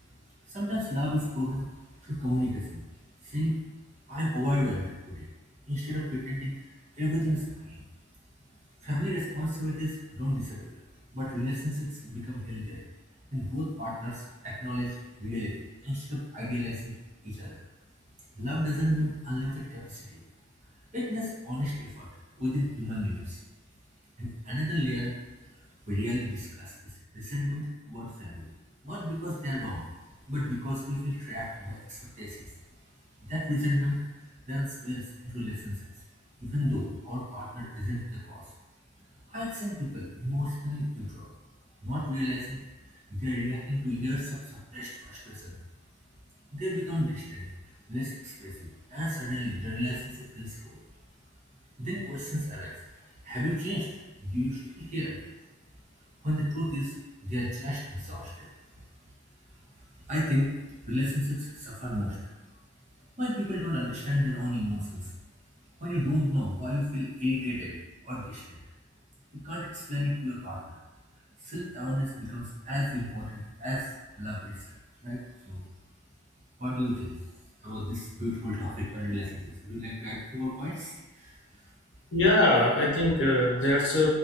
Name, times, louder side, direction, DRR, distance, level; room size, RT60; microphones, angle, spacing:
voice 1, 0.4-2.9 3.2-3.5 4.1-5.3 5.7-7.8 8.8-10.8 11.1-12.8 13.3-17.0 17.2-17.6 18.3-20.2 20.9-22.1 22.4-23.4 24.2-25.1 25.5-28.5 28.8-29.8 30.3-32.5 33.2-36.0 36.4-38.5 39.2-41.3 41.8-45.6 46.5-50.8 51.8-55.2 56.2-58.5 58.7-59.1 59.7-62.4 63.0-65.1 65.8-67.8 68.0-68.6 69.3-70.8 71.4-74.7 75.0-75.6 76.6-77.2 77.6-81.7, left 1 dB, 35° right, -7 dB, 0.7 m, -33 dB
voice 2, 82.1-84.1, left 1 dB, 60° left, -6 dB, 0.8 m, -22 dB
2.5 x 2.3 x 2.5 m, 1.1 s
head